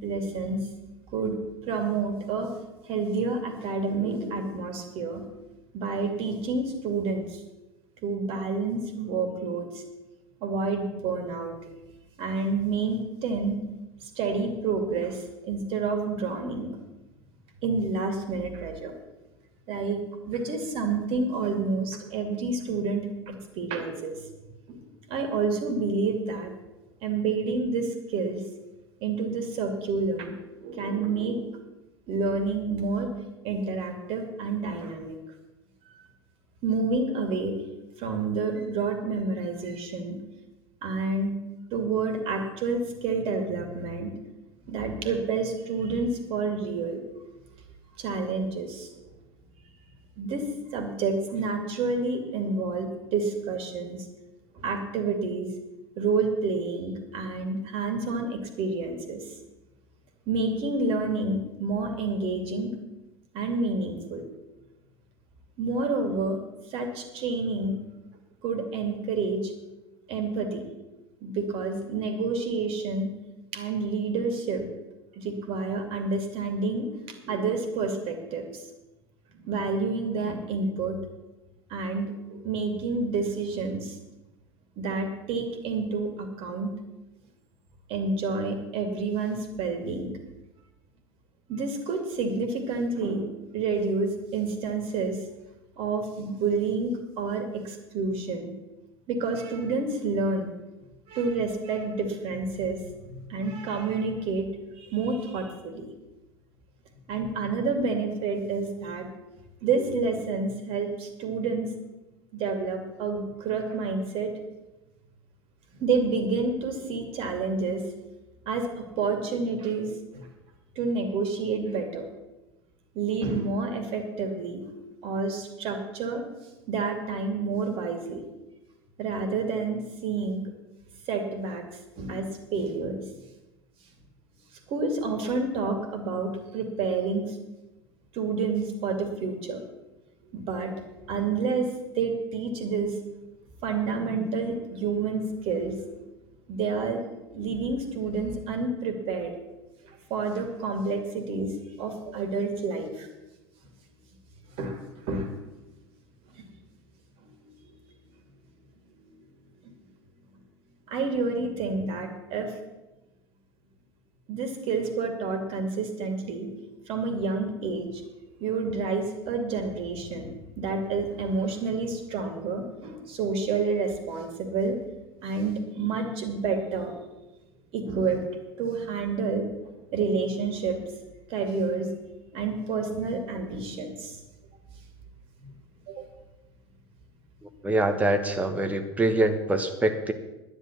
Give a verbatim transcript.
lessons could promote a healthier academic atmosphere by teaching students to balance workloads, avoid burnout, and maintain steady progress instead of drowning in last minute pressure, like which is something almost every student experiences. I also believe that embedding these skills into the curriculum can make learning more interactive and dynamic, moving away from the rote memorization and toward actual skill development that prepares students for real challenges. These subjects naturally involve discussions, activities, role playing, and hands on experiences, making learning more engaging and meaningful. Moreover, such training could encourage empathy because negotiation and leadership require understanding others' perspectives, valuing their input, and making decisions that take into account enjoy everyone's well-being. This could significantly reduce instances of bullying or exclusion because students learn to respect differences and communicate more thoughtfully. And another benefit is that these lessons help students develop a growth mindset. They begin to see challenges as opportunities to negotiate better, lead more effectively, or structure their time more wisely, rather than seeing setbacks as failures. Schools often talk about preparing students for the future, but unless they teach these fundamental human skills, they are leaving students unprepared for the complexities of adult life. I really think that if these skills were taught consistently from a young age, we would raise a generation that is emotionally stronger, socially responsible, and much better equipped to handle relationships, careers, and personal ambitions. Yeah, that's a very brilliant perspective.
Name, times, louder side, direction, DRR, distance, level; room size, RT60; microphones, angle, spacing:
voice 1, 0.0-0.7 1.1-1.4 1.7-2.5 2.9-5.2 5.7-7.4 8.0-9.8 10.4-11.5 12.2-13.6 14.0-16.7 17.6-18.9 19.7-24.1 24.7-24.8 25.1-26.5 27.0-28.4 29.0-30.4 30.6-31.5 32.1-33.1 33.4-35.2 35.9-36.0 36.6-37.6 38.0-40.2 40.8-41.3 41.7-44.1 44.7-47.0 48.0-48.9 50.2-50.5 50.7-54.0 54.6-55.5 56.0-59.2 60.3-62.7 63.3-64.2 65.6-66.4 66.7-67.8 68.4-69.5 70.1-70.6 71.2-73.1 73.5-74.7 75.2-78.5 79.3-81.0 81.7-84.0 84.8-86.7 87.9-90.1 91.5-95.2 95.8-98.5 99.1-100.5 101.1-104.5 104.8-105.9 107.1-109.1 109.6-111.7 112.3-114.3 115.7-117.8 118.5-120.3 120.8-122.1 122.9-124.6 125.0-126.2 126.7-128.2 129.0-130.4 131.1-131.6 132.0-133.1 134.7-137.4 138.1-139.6 140.3-140.8 141.1-141.7 141.9-142.9 143.6-146.0 146.5-147.0 147.3-149.3 149.8-151.5 151.8-153.1 154.6-155.3 156.4-156.5 157.4-157.7 159.0-159.1 159.6-159.7 160.9-162.5 164.3-168.0 168.4-174.8 175.2-177.0 177.7-178.2 178.6-179.5 179.9-180.8 181.3-181.9 182.3-184.2 185.4-185.5 185.9-186.0, right 4 dB, 40° right, 6 dB, 2.4 m, -29 dB
voice 2, 187.6-190.1, right 1 dB, 10° right, 7 dB, 1.3 m, -24 dB
11.0 x 9.9 x 7.2 m, 1.0 s
figure-of-eight pair, 80°, 14 cm